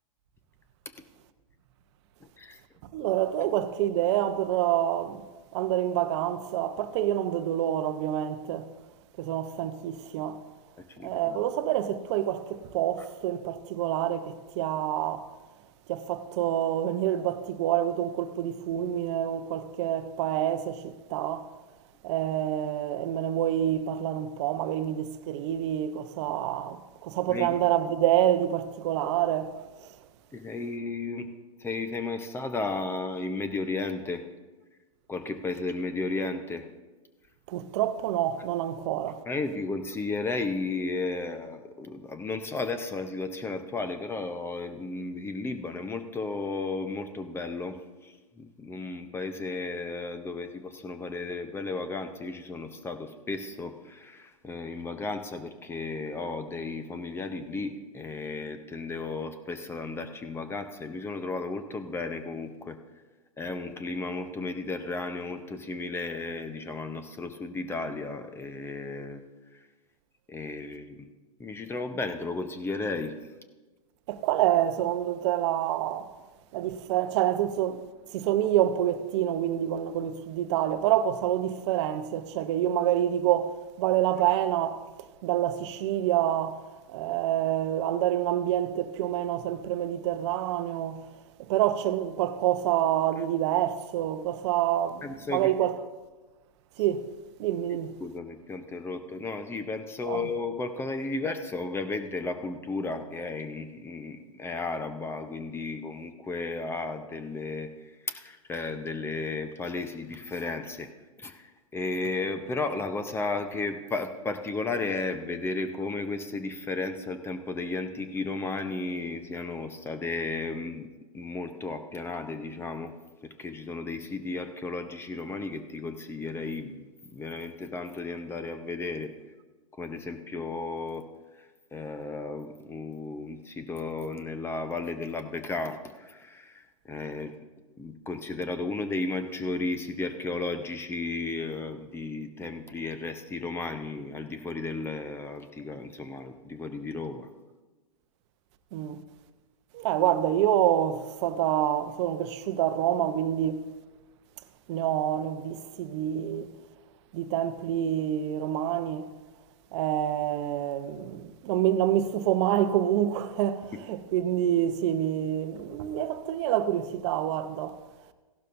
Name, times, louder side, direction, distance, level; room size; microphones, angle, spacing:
voice 1, 2.2-2.6 10.8-11.4 27.3-27.6 30.3-31.3 31.6-34.2 35.1-36.7 39.3-62.8 63.4-69.2 70.3-71.1 71.4-73.1 95.0-95.5 98.0-107.7 108.0-110.9 111.2-120.9 121.1-122.9 123.4-126.9 127.1-129.1 129.8-131.1 131.7-137.3 137.8-147.3, left 3 dB, 15° left, 0.8 m, -34 dB
voice 2, 2.8-5.2 5.5-8.7 9.2-10.4 11.0-15.3 15.9-21.5 22.0-30.0 37.5-39.2 74.1-76.1 76.5-77.8 78.1-84.8 85.2-86.6 86.9-91.1 91.4-95.8 96.8-97.1 97.4-97.9 100.1-100.3 148.7-149.0 149.7-153.7 154.7-156.5 157.1-159.1 159.7-167.8, right 11 dB, 50° right, 0.8 m, -27 dB
16.0 x 12.0 x 2.6 m
hypercardioid pair, 110°, 18 cm